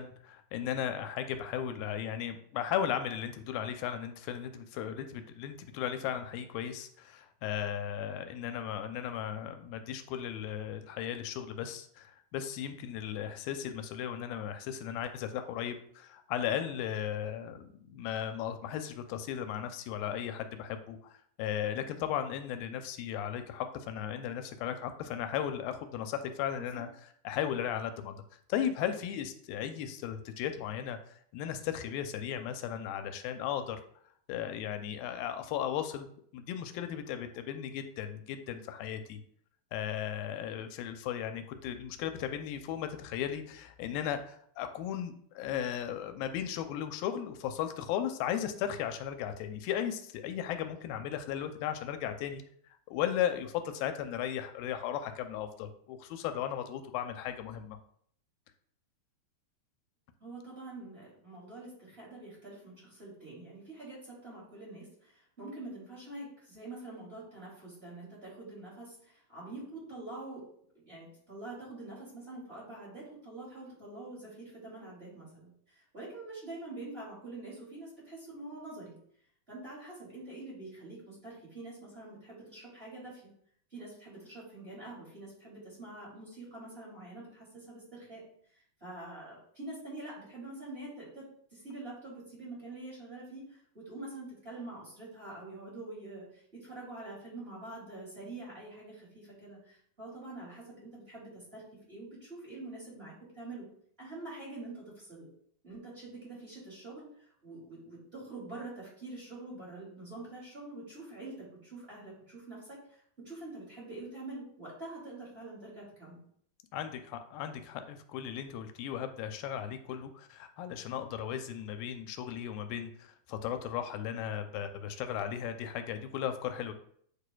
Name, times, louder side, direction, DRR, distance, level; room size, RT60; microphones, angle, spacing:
voice 1, 0.0-26.9 27.3-28.2 28.5-31.0 31.3-33.8 34.3-36.1 36.3-39.2 39.7-52.4 52.9-57.8 116.7-126.7, left 9 dB, 90° left, 8 dB, 2.3 m, -36 dB
voice 2, 60.2-70.4 70.8-75.5 75.9-78.9 79.5-83.3 83.7-88.2 88.8-101.6 101.9-103.7 104.0-105.3 105.6-107.1 107.4-116.2, right 2 dB, 20° right, -7 dB, 2.3 m, -45 dB
8.6 x 5.0 x 2.3 m, 0.63 s
omnidirectional pair, 4.0 m